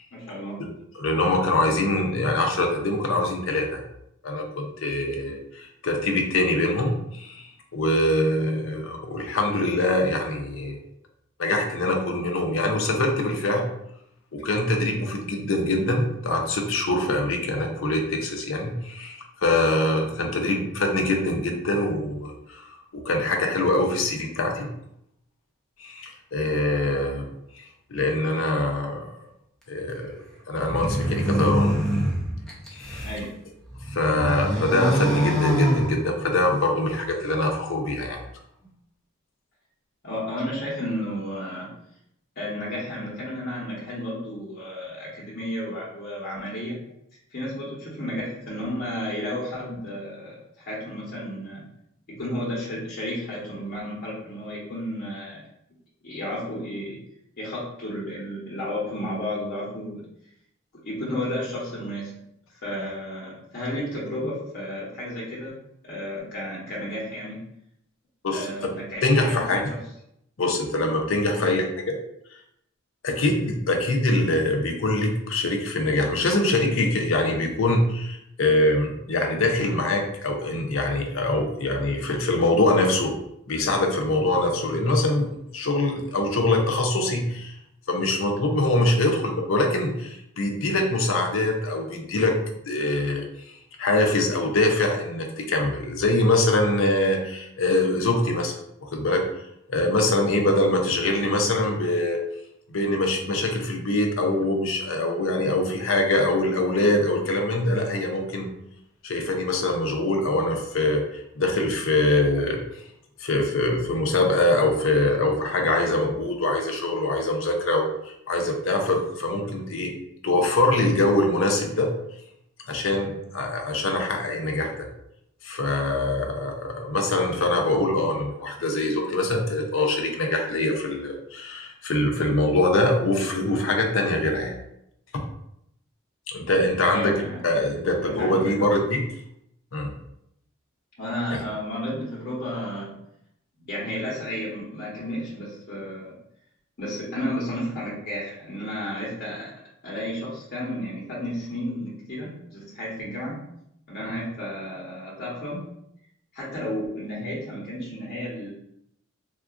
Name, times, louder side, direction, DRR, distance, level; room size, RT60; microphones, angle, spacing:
voice 1, 0.1-0.8 33.0-33.3 34.5-34.6 40.0-41.7 42.4-46.8 47.3-51.7 52.1-55.4 56.0-57.0 57.4-60.0 60.8-62.2 62.6-65.5 65.8-67.4 68.3-69.8 71.4-71.6 136.9-137.4 138.0-138.7 141.0-143.0 143.7-146.1 146.8-149.5 149.8-153.4 153.9-155.6 156.3-158.5, equal, 50° left, -7 dB, 0.9 m, -32 dB
voice 2, 1.0-3.8 4.2-7.4 7.7-10.8 11.4-13.7 14.3-22.7 22.9-24.7 25.8-27.3 27.6-29.1 29.7-30.1 30.5-31.8 32.7-33.1 33.9-38.2 68.2-68.5 69.0-69.6 70.4-71.9 73.0-83.1 83.5-87.6 87.9-92.4 92.7-93.2 93.8-98.5 98.8-99.2 99.7-102.2 102.7-108.5 109.0-112.6 113.2-119.9 120.2-121.9 122.7-124.9 125.4-134.5 136.3-137.1 137.4-139.0 139.7-139.9, left 2 dB, 70° left, 3 dB, 0.6 m, -23 dB
sound 1, 30.5-33.2 33.7-36.5, equal, ahead, 0.5 m, -25 dB
3.6 x 2.3 x 2.4 m, 0.75 s
head